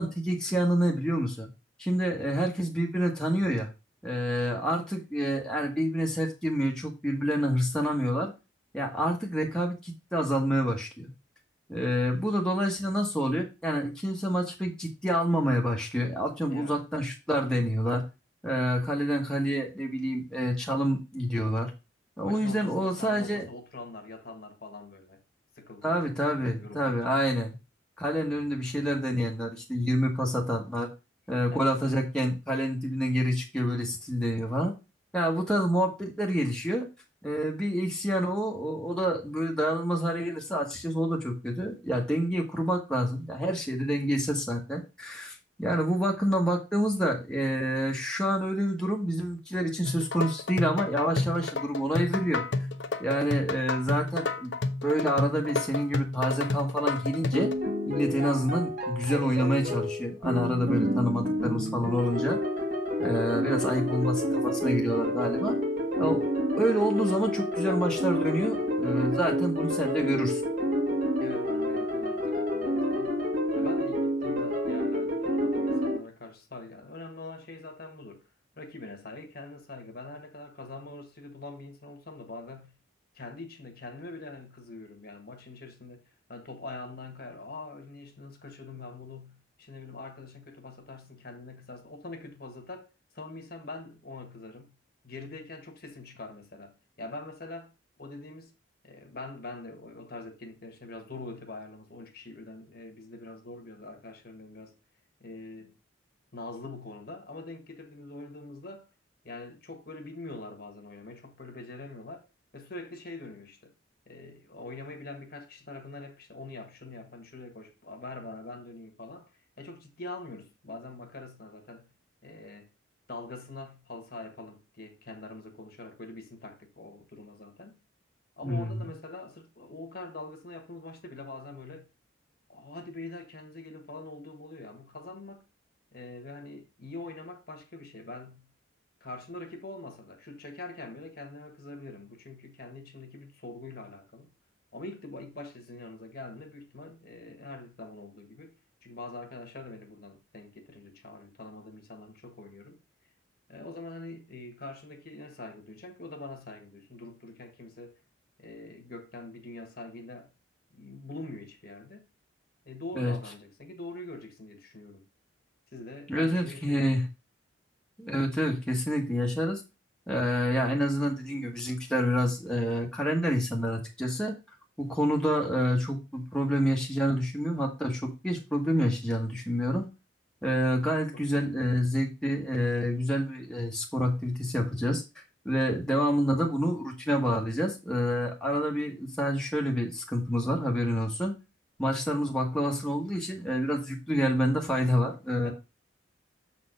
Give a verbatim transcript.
tek eksiği yanı ne biliyor musun? Şimdi e, herkes birbirini tanıyor ya. E, artık e, yani birbirine sert girmiyor. Çok birbirlerine hırslanamıyorlar. Ya artık rekabet gitgide azalmaya başlıyor. E, bu da dolayısıyla nasıl oluyor? Yani kimse maçı pek ciddiye almamaya başlıyor. Atıyorum Evet. uzaktan şutlar deniyorlar. E, kaleden kaleye ne bileyim e, çalım gidiyorlar. O Maçın yüzden o ortasında sağda sadece. solda oturanlar, yatanlar falan böyle. Sıkıldıkça Tabii tabii tabii yorumlaşıyorlar. aynen. Kalenin önünde bir şeyler deneyenler işte yirmi pas atanlar e, gol Evet. atacakken kalenin dibinden geri çıkıyor böyle stil deniyor falan. Ya bu tarz muhabbetler gelişiyor. E, bir eksi yani o, o o da böyle dayanılmaz hale gelirse açıkçası o da çok kötü. Ya dengeyi kurmak lazım. Ya her şeyde dengesiz zaten. Yani bu bakımdan baktığımızda e, şu an öyle bir durum bizimkiler için söz konusu değil ama yavaş yavaş da durum ona evriliyor. Yani e, zaten böyle arada bir senin gibi taze kan falan gelince millet en azından güzel oynamaya çalışıyor. Hani arada böyle tanımadıklarımız falan olunca e, biraz ayıp olması kafasına giriyorlar galiba. Ya, öyle olduğu zaman çok güzel maçlar dönüyor. E, zaten bunu sen de görürsün. Evet ben de yapıyorum zaten o ortamı. Ve ben de ilk gittiğim yerlerde tanımadığım insanlara karşı saygı. Yani önemli olan şey zaten budur. Rakibine saygı, kendine saygı. Ben her ne kadar kazanma hırsıyla bulan bir insan olsam da bazen kendi içimde kendime bile hani kızıyorum. Yani maçın içerisinde hani top ayağından kayar. Aa niye işte nasıl kaçırdım ben bunu. İşte ne bileyim arkadaşına kötü pas atarsın, kendine kızarsın. O sana kötü pas atar. Samimiysen ben ona kızarım. Gerideyken çok sesim çıkar mesela. Ya ben mesela o dediğimiz e, ben ben de o, o tarz etkinlikler için biraz zor oluyor tabii ayarlaması. on üç kişiyi birden e, bizde biraz zor biraz arkadaşlarım benim biraz e, nazlı bu konuda. Ama denk getirdiğimizde oynadığımızda yani çok böyle bilmiyorlar bazen oynamayı. Çok böyle beceremiyorlar. Ve sürekli şey dönüyor işte. E, oynamayı bilen birkaç kişi tarafından hep işte onu yap, şunu yap, hani şuraya koş, ver bana ben döneyim falan. E, çok ciddiye almıyoruz. Bazen makarasına zaten e, dalgasına halı saha yapalım diye kendi aramızda konuşarak böyle bir isim taktık o duruma zaten. Ama orada da Hmm. mesela sırf o kadar dalgasına yaptığımız maçta bile bazen böyle hadi beyler kendinize gelin falan olduğum oluyor ya. Bu kazanmak e, ve hani iyi oynamak başka bir şey. Ben karşımda rakip olmasa da şut çekerken bile kendime kızabilirim. Bu çünkü kendi içimdeki bir sorguyla alakalı. Ama ilk, de, ilk başta sizin yanınıza geldiğinde büyük ihtimal e, her zaman olduğu gibi. Çünkü bazı arkadaşlar da beni buradan denk getirince çağırıyor. Tanımadığım insanlarla çok oynuyorum. E, o zaman hani e, karşındakine saygı duyacak ki o da bana saygı duysun. Durup dururken kimse e, gökten bir dünya saygıyla bulunmuyor hiçbir yerde. E, doğru Evet. davranacaksın ki doğruyu göreceksin diye düşünüyorum. Siz de Evet, aynı evet şeyi ki. yaşıyorsunuz. Evet evet kesinlikle yaşarız. Ee, ya en azından dediğim gibi bizimkiler biraz e, kalender insanlar açıkçası. Bu konuda e, çok bir problem yaşayacağını düşünmüyorum. Hatta çok geç problem yaşayacağını düşünmüyorum. Ee, gayet güzel, e, zevkli, e, güzel bir e, spor aktivitesi yapacağız. Ve devamında da bunu rutine bağlayacağız. Ee, arada bir sadece şöyle bir sıkıntımız var haberin olsun. Maçlarımız baklavasını olduğu için e, biraz yüklü gelmende fayda var. Ee,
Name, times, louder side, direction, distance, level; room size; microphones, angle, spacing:
voice 1, 0.0-1.5 1.8-3.7 4.0-8.3 8.7-11.1 11.7-18.1 18.4-21.7 22.2-23.5 25.8-27.5 28.0-30.9 31.3-34.7 35.1-36.9 37.2-52.4 53.0-54.5 54.8-57.5 57.9-62.4 63.0-65.6 66.0-66.2 66.6-70.4 128.4-128.7 162.9-163.1 166.1-167.1 168.0-169.6 170.1-174.3 174.8-179.9 180.4-185.0 185.4-191.3 191.8-195.5, equal, 5° left, 1.2 m, -28 dB
voice 2, 22.2-25.2 25.5-27.2 31.3-31.7 71.2-73.3 73.6-78.3 78.6-82.8 83.1-92.9 93.1-94.8 95.0-97.7 98.0-98.5 98.8-104.8 105.2-105.7 106.3-108.9 109.2-112.3 112.5-113.7 114.1-119.3 119.6-121.9 122.2-122.7 123.1-127.8 128.4-131.9 132.5-135.4 135.9-138.5 139.0-144.3 144.7-148.5 148.8-152.8 153.5-158.0 158.4-160.3 160.7-162.1 162.6-165.0 165.7-167.0 181.1-181.8 195.4-195.5, left 2 dB, 50° left, 1.5 m, -44 dB
sound 1, 49.8-57.5, left 3 dB, 70° left, 0.8 m, -30 dB
sound 2, 57.3-76.0, equal, 45° right, 1.8 m, -29 dB
7.1 x 4.3 x 5.0 m
head